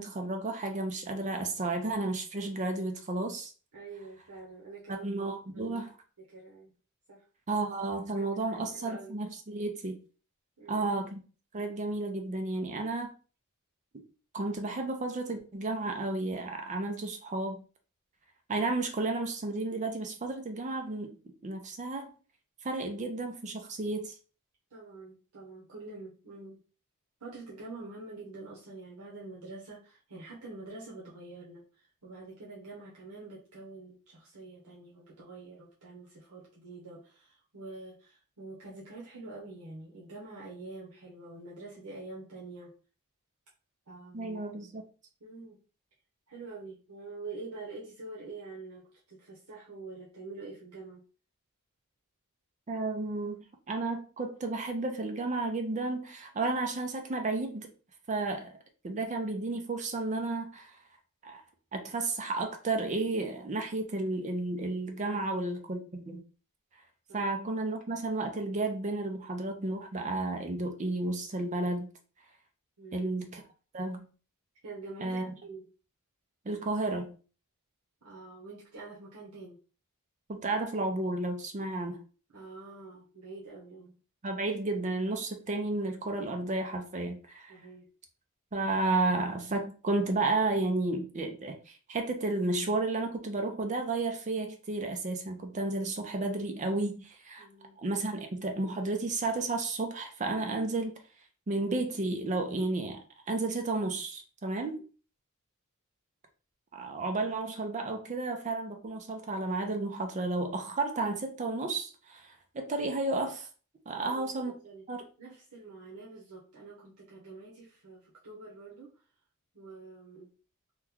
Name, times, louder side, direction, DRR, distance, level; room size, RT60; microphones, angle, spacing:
voice 1, 0.0-3.5 4.9-5.9 7.5-10.0 10.7-11.2 11.5-13.1 14.3-17.6 18.5-21.1 21.4-22.1 22.6-24.1 44.1-44.8 52.7-57.7 58.1-58.6 58.8-60.7 61.2-61.4 61.7-66.2 67.1-71.9 72.9-73.4 73.7-74.0 75.0-75.3 76.5-77.1 80.3-82.0 84.2-87.5 88.5-97.5 97.8-100.9 101.5-103.0 103.3-104.8 106.7-113.5 113.9-114.5 114.9-115.0, right 2 dB, 35° right, 5 dB, 0.5 m, -32 dB
voice 2, 3.7-5.1 5.5-5.8 6.2-6.7 7.1-7.2 8.2-9.1 10.6-10.9 24.7-26.6 27.2-42.8 43.9-44.4 45.2-45.6 46.3-51.0 65.0-65.4 67.1-67.2 72.8-73.1 74.6-75.7 78.0-79.6 82.3-84.0 87.5-87.9 97.4-97.8 113.9-114.8 115.2-119.0 119.5-120.3, right 3 dB, 85° right, -4 dB, 0.9 m, -46 dB
3.0 x 2.2 x 3.6 m, 0.37 s
head